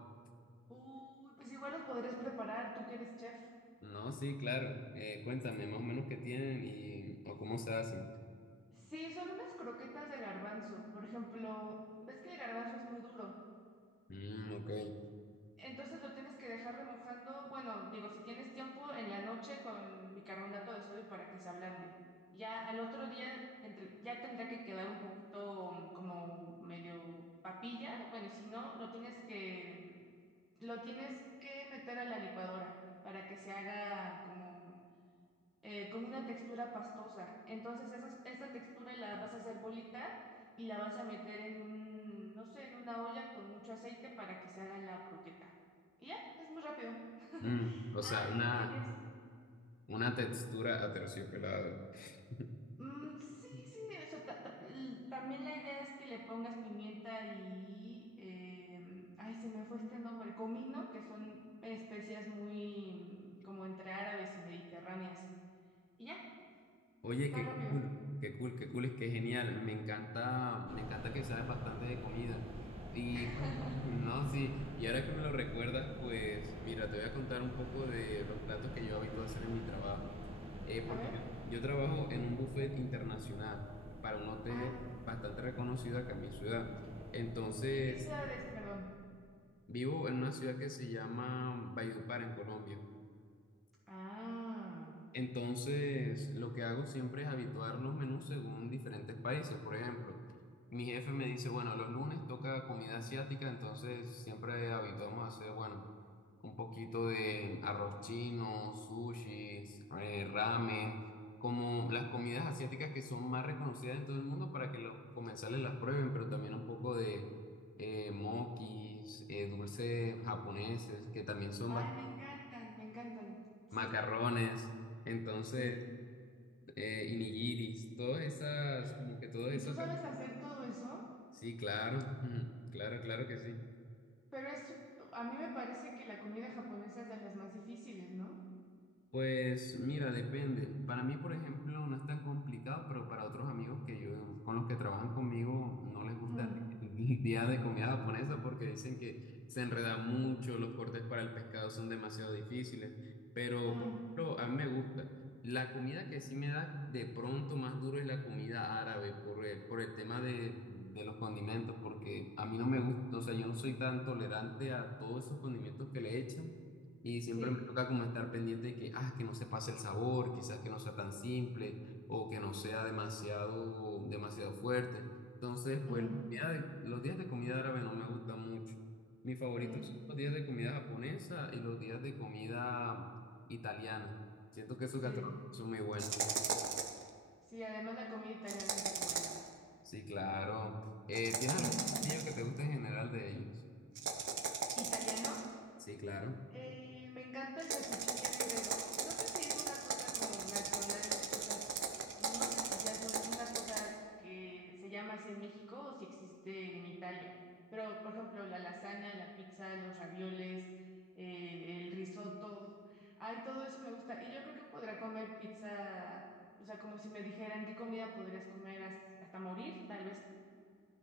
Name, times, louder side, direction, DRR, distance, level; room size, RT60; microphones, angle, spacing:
voice 1, 0.7-3.5 8.7-13.4 15.6-21.9 22.3-30.0 30.6-32.8 33.0-34.8 35.6-40.2 40.6-45.5 46.0-48.9 52.8-65.2 66.0-66.3 67.3-67.8 73.1-74.1 80.9-81.2 84.5-84.7 87.7-89.0 93.9-95.0 121.7-123.4 123.7-124.0 125.5-125.7 128.8-129.0 129.5-131.1 134.3-138.4 146.3-146.6 153.6-154.0 167.3-167.5 175.9-176.2 179.6-179.9 185.0-185.3 187.5-189.4 191.5-192.1 194.8-195.5 196.5-201.6 202.2-207.3 207.7-210.7 211.1-216.2 216.6-219.0 219.3-220.2, equal, ahead, -6 dB, 1.4 m, -46 dB
voice 2, 3.8-8.1 14.1-15.0 47.4-48.7 49.9-52.5 53.5-53.6 67.0-67.9 68.2-72.4 72.9-80.1 80.6-81.0 81.4-83.7 84.0-84.7 85.1-86.7 87.1-87.9 89.7-92.8 95.1-100.2 100.7-105.8 106.4-111.0 111.4-117.2 117.8-121.9 123.7-124.7 125.0-125.8 126.7-129.6 131.4-133.6 139.1-146.5 146.8-149.2 149.5-153.8 154.2-155.1 155.4-166.5 167.0-171.8 172.1-175.1 175.4-178.6 179.2-179.8 180.1-183.1 183.5-184.1 184.5-186.2 189.8-190.7 191.1-191.8 192.0-193.5 195.8-196.4, left 2 dB, 40° left, 8 dB, 0.9 m, -40 dB
sound 1, 70.7-88.5, equal, 30° right, 1.5 m, -47 dB
sound 2, 186.0-187.0 188.5-189.5 191.1-192.4 194.0-195.5 197.6-203.8, right 5 dB, 60° right, 1.1 m, -38 dB
13.5 x 10.5 x 5.9 m, 2.2 s
head